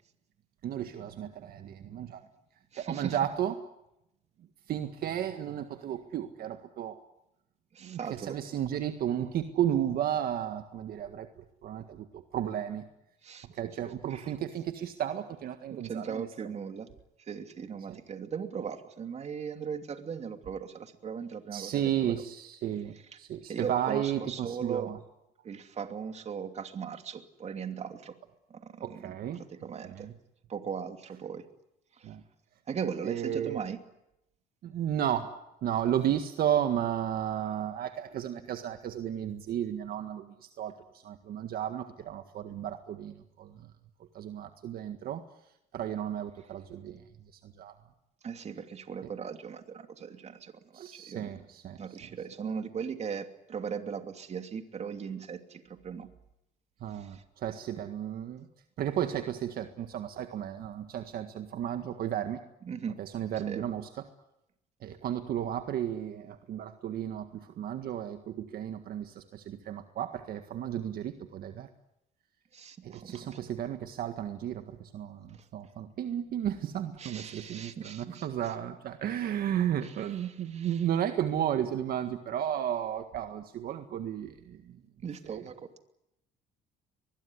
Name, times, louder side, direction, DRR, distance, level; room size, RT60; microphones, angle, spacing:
voice 1, 0.6-2.2 2.8-3.6 4.7-7.0 7.8-11.3 11.6-12.9 13.5-16.3 17.9-18.0 21.5-25.0 28.8-29.5 29.8-30.1 32.0-32.2 33.0-33.6 34.6-35.3 35.6-40.7 41.0-43.7 44.1-45.2 45.7-47.0 47.4-47.7 50.7-51.8 56.8-58.5 58.8-62.4 63.0-64.1 64.8-71.7 72.8-84.8 85.3-85.4, right 10 dB, 65° right, 7 dB, 1.8 m, -33 dB
voice 2, 2.7-3.2 7.7-8.4 13.2-13.5 14.1-14.3 15.7-16.9 17.2-22.1 23.5-24.9 25.4-28.1 28.5-29.1 29.6-30.1 30.5-31.5 31.9-32.1 32.7-33.8 48.2-51.3 51.8-56.1 56.9-57.2 62.6-63.0 63.5-63.6 72.5-73.4 75.3-75.4 77.0-78.3 79.8-80.8 85.0-85.7, right 7 dB, 40° right, 7 dB, 2.8 m, -38 dB
23.0 x 21.5 x 9.8 m, 0.84 s
cardioid pair, 110°, 17 cm